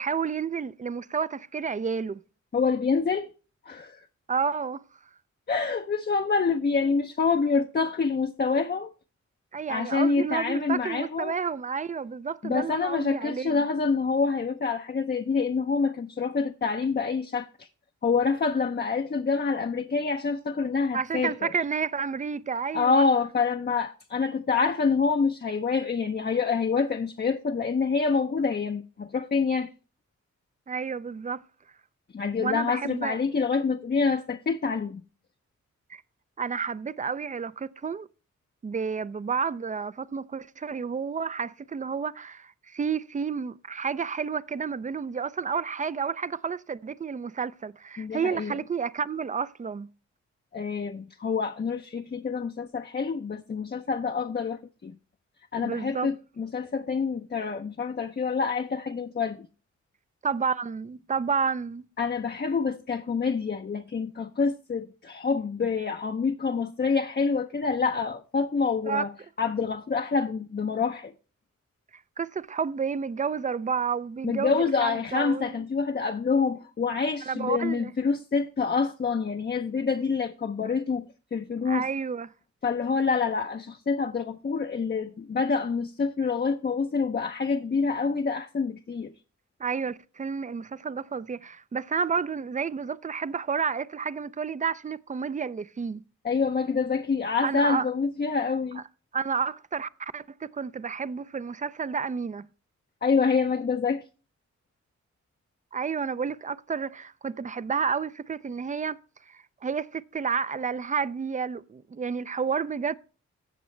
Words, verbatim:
بيحاول ينزل لمستوى تفكير عياله. هو اللي بينزل؟ اه مش هما اللي بي يعني مش هو بيرتقي لمستواهم يعني عشان قصدي ان هو يتعامل بيرتقي معاهم؟ لمستواهم. ايوه بالظبط، ده بس اللي انا انا ما قصدي شكلش عليه. لحظة ان هو هيوافق على حاجة زي دي، لان هو ما كانش رافض التعليم بأي شكل. هو رفض لما قالت له الجامعة الأمريكية عشان افتكر انها عشان كان فاكر هتسافر. ان هي في امريكا. ايوه اه فلما انا كنت عارفة ان هو مش هيوافق، يعني هي... هيوافق مش هيرفض، لان هي موجودة، هي هتروح فين يعني؟ ايوه بالظبط. عادي يقول وانا لها هصرف بحب، عليكي لغاية ما تقولي انا استكفيت تعليم. انا حبيت قوي علاقتهم ب- ببعض، فاطمه كشري وهو. حسيت اللي هو في في حاجه حلوه كده ما بينهم. دي اصلا اول حاجه اول حاجه خالص شدتني المسلسل، دي هي اللي حقيقة. خلتني اكمل اصلا. آه، هو نور الشريف ليه كده مسلسل حلو، بس المسلسل ده افضل واحد فيهم. انا بالظبط. بحب مسلسل تاني ترى مش عارفه تعرفيه ولا لا، عيلة الحاج متولي. طبعا طبعا. انا بحبه بس ككوميديا، لكن كقصه حب عميقه مصريه حلوه كده لا، فاطمه وعبد الغفور احلى بمراحل. قصه حب ايه؟ متجوز اربعه وبيتجوز متجوز آه، الخامسه و... خمسه، كان في واحده قبلهم وعايش انا ب- بقول من فلوس ستة اصلا، يعني هي زبيده دي اللي كبرته في الفلوس. ايوه فاللي هو لا لا لا، شخصية عبد الغفور اللي بدأ من الصفر لغاية ما وصل وبقى حاجة كبيرة قوي، ده أحسن بكتير. ايوه، الفيلم المسلسل ده فظيع. بس انا برضو زيك بالظبط بحب حوار عائله الحاج متولي ده عشان الكوميديا اللي فيه. أيوة ماجدة زكي عسل، انا بموت فيها قوي. انا اكتر حد كنت بحبه في المسلسل ده امينه. أيوة هي ماجدة زكي. ايوه انا بقولك اكتر كنت بحبها قوي، فكره ان هي هي الست العاقله الهاديه ال- يعني الحوار بجد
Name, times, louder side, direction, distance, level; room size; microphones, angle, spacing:
voice 1, 0.0-2.2 4.3-4.8 9.5-13.6 20.9-23.0 30.7-31.4 32.4-33.2 35.9-36.0 36.4-38.1 38.6-49.9 55.6-56.1 60.2-61.8 68.9-69.1 72.2-75.6 77.2-77.9 81.7-82.3 89.6-96.0 97.4-97.9 99.1-102.5 105.7-109.0 109.3-112.9, right 6 dB, 25° right, 0.4 m, -30 dB
voice 2, 2.5-3.3 3.7-4.0 5.5-8.9 9.7-11.3 12.4-17.7 18.0-21.5 22.7-29.7 32.1-35.0 48.0-48.6 50.5-55.0 55.5-59.5 62.0-69.1 69.4-71.1 74.2-81.9 82.6-89.1 96.2-98.8 103.0-104.0, left 5 dB, 35° left, 0.6 m, -27 dB
15.0 x 6.8 x 3.2 m
cardioid pair, 55°, 29 cm